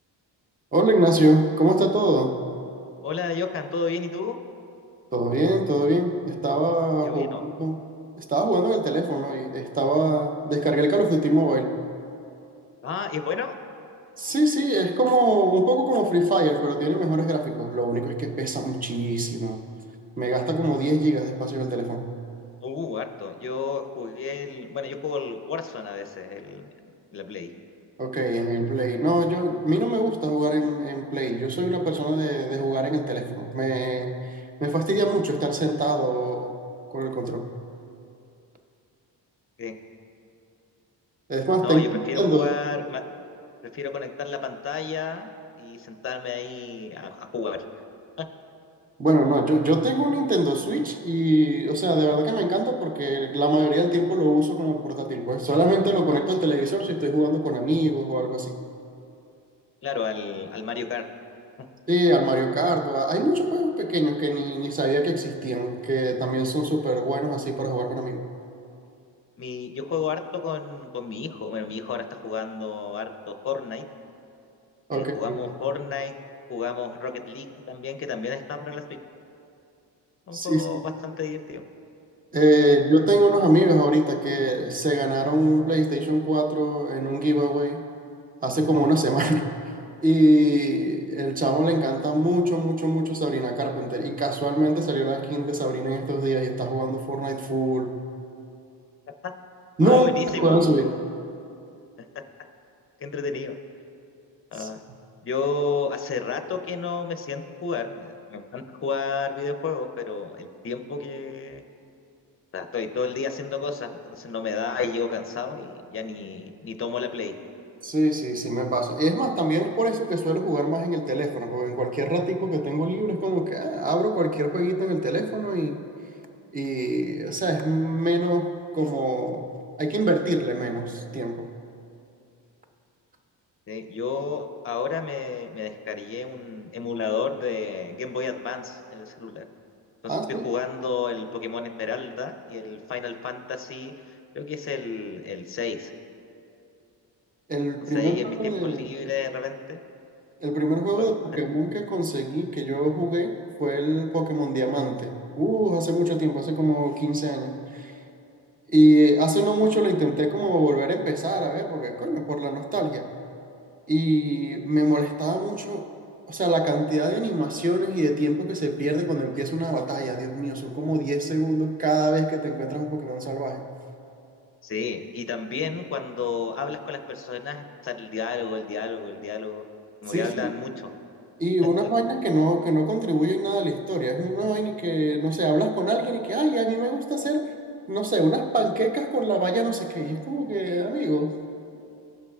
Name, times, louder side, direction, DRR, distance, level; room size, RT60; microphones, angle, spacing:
voice 1, 0.7-2.4 5.1-7.3 7.6-7.8 8.2-11.8 14.2-19.6 20.2-22.2 28.0-36.6 36.9-37.5 41.3-41.8 42.1-42.5 49.0-58.6 61.9-68.3 74.9-75.3 80.3-80.7 82.3-87.8 88.4-89.4 90.0-98.0 99.8-100.1 100.4-101.0 104.6-104.7 117.8-125.8 126.5-129.4 129.8-131.5 140.1-140.4 147.5-148.9 150.4-157.9 158.7-163.1 163.9-165.9 166.3-173.7 180.1-180.5 181.4-187.5 187.9-191.3, right 1 dB, 20° right, 5 dB, 0.6 m, -23 dB
voice 2, 3.0-4.4 7.0-7.4 12.8-13.5 22.6-26.7 27.1-27.5 39.6-39.7 41.6-43.0 43.7-45.3 45.6-47.6 48.2-48.3 59.8-61.1 69.4-73.8 74.9-76.1 76.5-78.8 80.3-81.6 82.6-82.7 89.2-89.4 99.2-99.3 99.8-100.6 103.0-103.5 104.5-104.8 105.2-111.6 112.5-117.3 133.7-139.4 140.0-145.9 147.9-149.8 151.0-151.1 174.6-179.6 180.0-180.9 181.8-181.9, left 5 dB, 30° left, 7 dB, 0.5 m, -31 dB
15.0 x 5.5 x 2.4 m, 2.6 s
cardioid pair, 110°, 44 cm